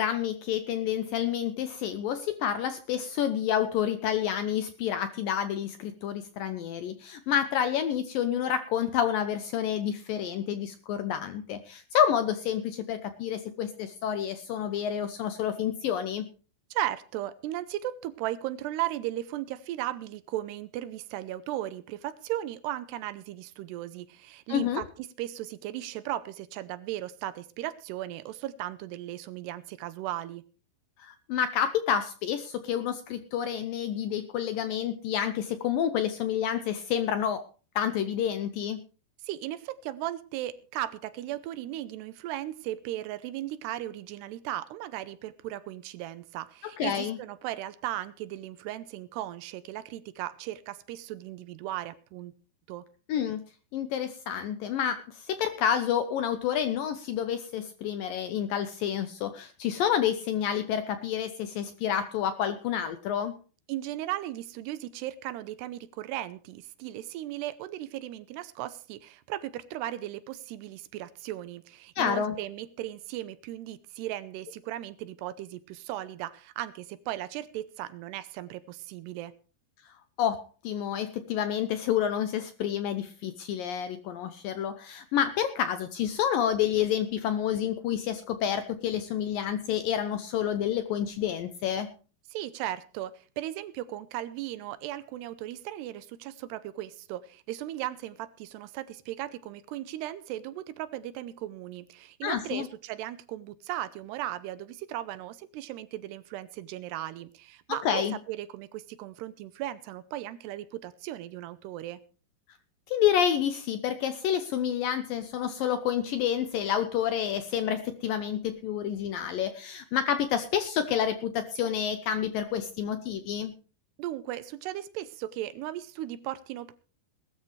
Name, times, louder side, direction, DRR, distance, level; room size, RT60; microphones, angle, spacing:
voice 1, 0.0-16.3 24.5-24.8 31.0-37.4 37.8-38.8 46.8-47.2 53.1-53.4 53.7-63.4 72.0-72.4 79.9-91.9 102.2-102.7 107.8-108.2 112.9-123.5, left 9 dB, 80° left, 9 dB, 2.1 m, -29 dB
voice 2, 16.7-30.4 39.2-52.3 52.7-52.8 63.7-79.3 92.3-112.0 124.0-126.7, right 14 dB, 80° right, 14 dB, 2.8 m, -36 dB
19.5 x 13.0 x 3.2 m, 0.37 s
omnidirectional pair, 4.9 m